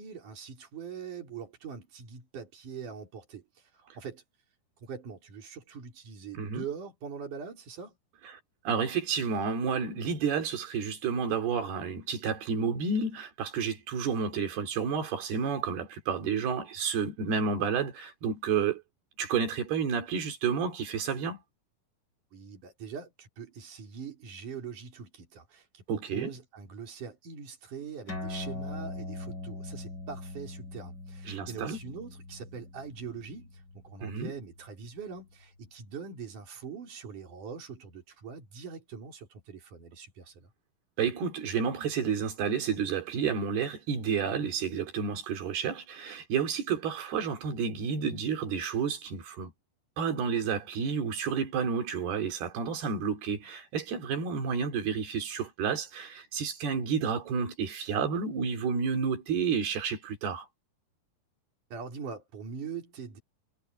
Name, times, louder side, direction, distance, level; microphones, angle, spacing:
voice 1, 0.0-4.2 4.8-8.0 22.3-25.8 26.1-40.5 61.7-63.2, right 6 dB, 55° right, 5.6 m, -42 dB
voice 2, 8.6-18.8 19.2-21.4 25.9-26.3 31.3-31.8 34.0-34.3 41.0-49.5 50.0-60.5, right 6 dB, 90° right, 5.1 m, -30 dB
sound 1, 28.1-35.0, left 2 dB, 30° left, 3.8 m, -41 dB
omnidirectional pair, 4.4 m